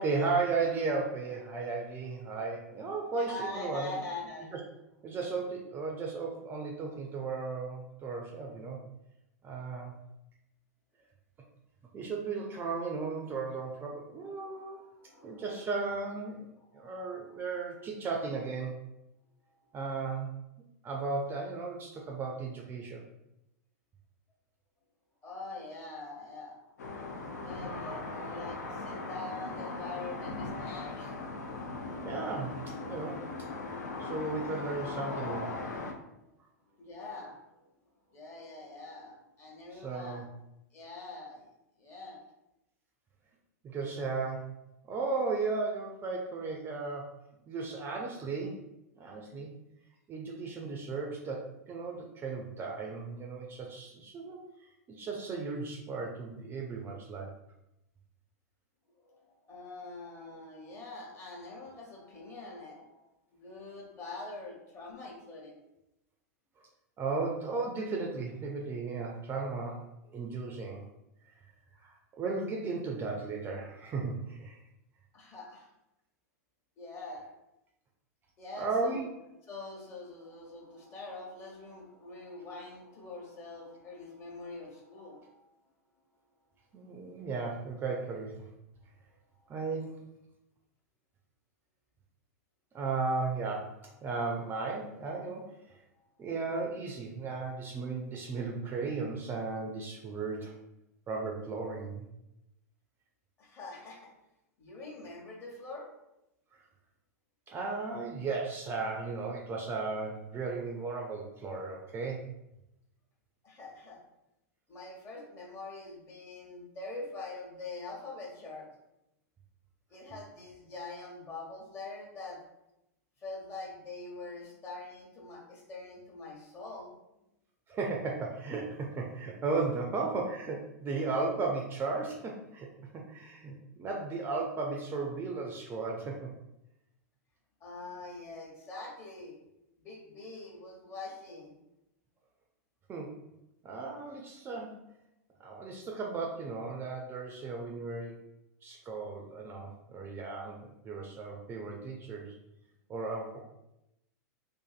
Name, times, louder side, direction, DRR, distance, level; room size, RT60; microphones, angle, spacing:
voice 1, 0.0-3.9 4.5-4.6 5.0-8.8 9.4-9.9 11.9-14.8 15.2-16.5 16.7-18.8 19.7-20.3 20.8-23.0 32.0-33.3 34.0-35.5 39.7-40.2 43.6-44.5 44.8-47.2 47.5-48.6 49.0-49.5 50.1-54.4 54.9-57.3 67.0-69.8 70.1-70.9 71.8-74.6 78.5-79.1 86.7-88.5 89.5-90.0 92.7-95.8 96.2-100.6 101.1-102.1 107.5-112.3 127.7-132.7 132.9-136.3 142.9-143.2 143.6-144.7 145.4-148.2 148.6-152.3 152.9-153.4, right 4 dB, 25° right, 0 dB, 0.4 m, -35 dB
voice 2, 3.2-4.5 14.2-15.6 16.8-17.3 19.6-19.8 25.2-31.7 36.7-37.7 38.1-40.2 40.7-41.4 41.8-42.2 59.0-63.0 63.3-65.5 75.1-75.7 76.8-77.2 78.4-79.1 79.5-85.4 89.3-89.5 103.4-104.1 104.6-105.9 113.4-114.0 114.7-118.7 119.9-122.4 123.2-126.9 137.6-139.4 139.8-141.6, left 2 dB, 30° left, -2 dB, 0.9 m, -44 dB
sound 1, 26.8-35.9, left 3 dB, 85° left, 0.4 m, -39 dB
2.5 x 2.5 x 2.4 m, 0.87 s
hypercardioid pair, 105°, 9 cm